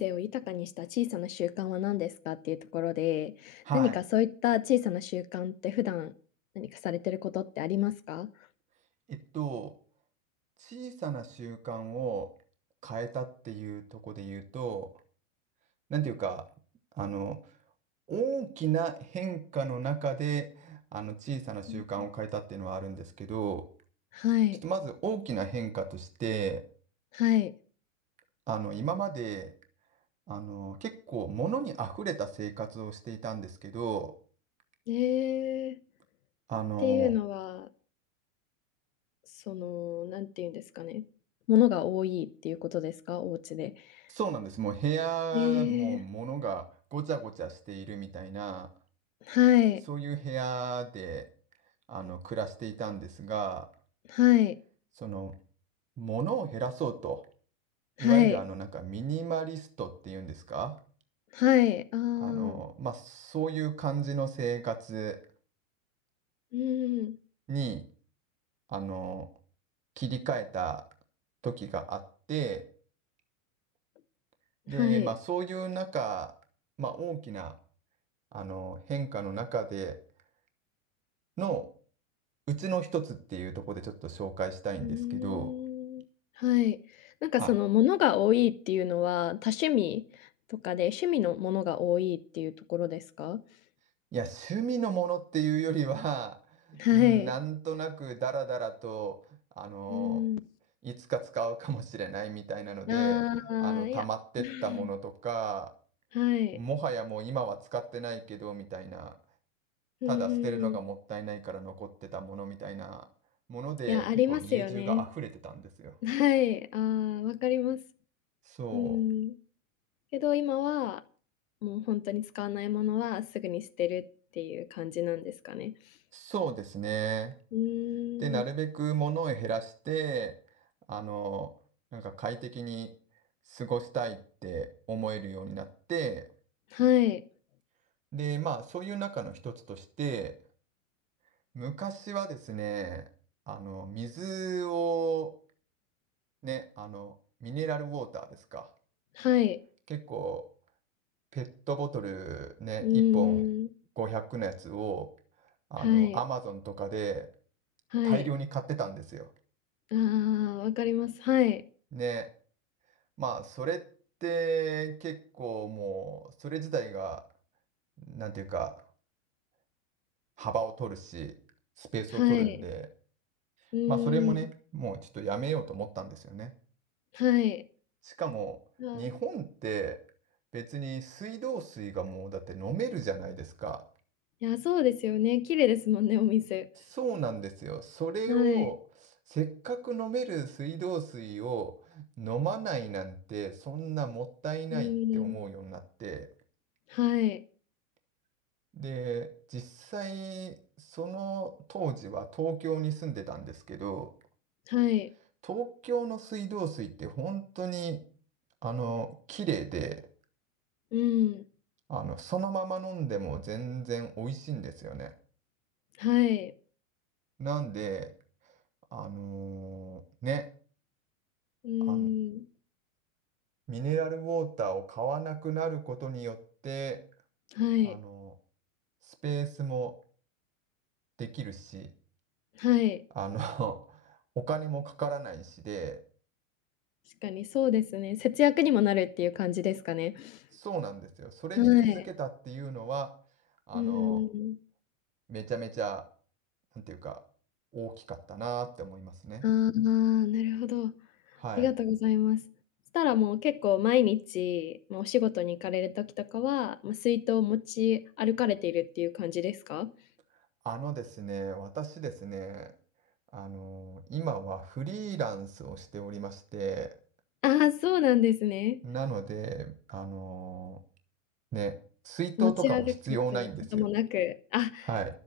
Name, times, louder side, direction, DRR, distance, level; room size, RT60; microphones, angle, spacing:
voice 1, 0.0-6.1 6.6-8.3 21.7-21.8 24.1-24.6 27.1-27.5 34.9-35.8 36.8-37.7 39.3-41.1 41.5-44.0 45.3-46.0 49.3-49.8 54.1-54.6 58.0-58.4 61.3-62.6 66.5-67.2 74.7-75.1 84.8-86.0 86.4-93.4 96.8-97.3 99.9-100.4 102.9-104.0 104.4-104.9 106.1-106.6 110.0-110.8 113.9-115.1 116.0-117.8 118.7-119.3 120.1-121.0 121.6-124.0 124.4-125.7 127.5-128.4 136.7-137.2 149.2-149.6 152.8-153.7 155.8-156.2 157.9-158.3 159.9-161.6 172.1-172.6 173.7-174.5 177.1-177.6 178.8-179.1 184.4-186.7 188.3-188.7 194.7-195.4 196.9-197.4 204.7-205.1 210.9-211.4 216.0-216.5 221.6-222.4 227.5-228.0 232.6-233.0 237.2-240.4 241.6-242.1 243.7-244.6 249.4-250.9 251.6-252.5 252.9-259.9 267.4-268.8 272.4-272.8 273.3-273.5 273.7-274.9, left 13 dB, 80° left, 12 dB, 0.8 m, -27 dB
voice 2, 3.6-4.0 9.1-9.7 10.6-12.3 12.8-14.9 15.9-16.4 16.9-17.4 18.1-23.6 24.6-26.6 28.5-29.5 30.3-34.1 36.5-37.1 44.1-46.6 46.9-48.7 49.9-51.3 51.9-53.7 55.0-55.3 56.0-57.2 58.0-60.7 62.2-65.2 67.5-67.8 68.7-69.3 70.0-70.8 71.4-72.0 72.3-72.6 74.7-76.3 76.8-77.5 78.3-80.0 81.4-81.7 82.5-85.5 87.4-87.5 94.1-96.3 96.7-99.2 99.6-100.2 100.8-103.2 103.6-105.7 106.5-109.1 110.1-113.1 113.5-115.9 118.4-119.0 126.1-127.3 128.2-130.3 130.9-131.5 131.9-132.9 133.5-136.2 138.1-140.3 141.5-143.0 143.5-145.3 146.4-147.1 147.4-148.7 149.9-150.4 151.3-153.4 154.0-155.1 155.7-157.3 158.0-159.3 161.9-162.3 163.2-163.8 164.2-167.2 168.1-168.7 170.4-171.3 171.8-172.9 173.9-174.5 174.7-176.5 178.0-178.6 178.9-180.0 180.5-183.8 186.9-188.8 189.3-196.3 198.8-204.1 205.4-208.0 208.6-210.0 211.9-215.1 217.4-218.1 218.9-220.4 221.9-222.1 223.7-226.4 226.6-227.0 227.8-228.3 229.0-229.9 231.2-231.9 233.2-236.0 240.5-241.7 242.2-243.1 243.7-244.2 245.3-246.0 246.9-247.2 247.7-249.4 251.4-251.7 260.6-262.7 263.3-266.9 268.8-270.8 271.5-271.7 272.0-273.9 274.8-275.1, right 7 dB, 20° right, 8 dB, 1.0 m, -34 dB
12.0 x 7.9 x 7.1 m, 0.42 s
hypercardioid pair, 125°, 40 cm